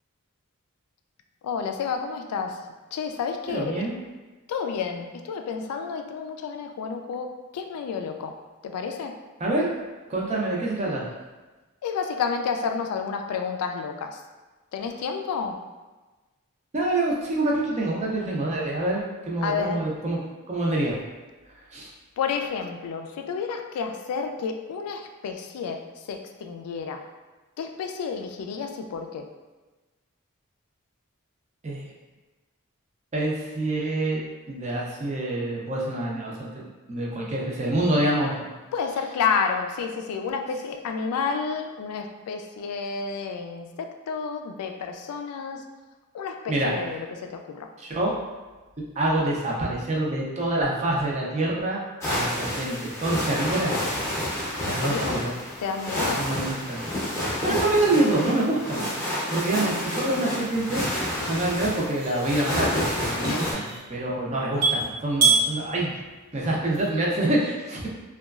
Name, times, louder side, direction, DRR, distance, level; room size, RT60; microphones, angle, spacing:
voice 1, 1.4-2.6 2.9-3.9 4.5-8.3 8.6-9.2 11.8-14.2 14.7-15.6 19.4-19.9 22.2-27.0 27.6-29.3 38.7-45.7 46.1-47.7 54.6-55.2 55.6-56.3 57.5-57.6 63.2-63.5 66.4-66.5, left 5 dB, 85° left, 9 dB, 0.3 m, -30 dB
voice 2, 3.5-3.9 9.4-9.7 10.1-11.0 16.7-21.0 21.7-21.9 31.6-31.8 33.1-34.2 34.5-38.5 46.5-46.7 47.8-48.2 49.0-53.7 54.7-55.3 56.2-56.8 57.4-58.9 59.3-60.8 61.3-62.7 63.2-63.6 63.9-65.9 66.3-67.9, right 2 dB, 30° right, -3 dB, 0.5 m, -26 dB
sound 1, 52.0-63.5, left 1 dB, 15° left, 0.6 m, -29 dB
sound 2, 59.8-67.1, right 4 dB, 70° right, 0.7 m, -29 dB
2.9 x 2.3 x 2.3 m, 1.2 s
head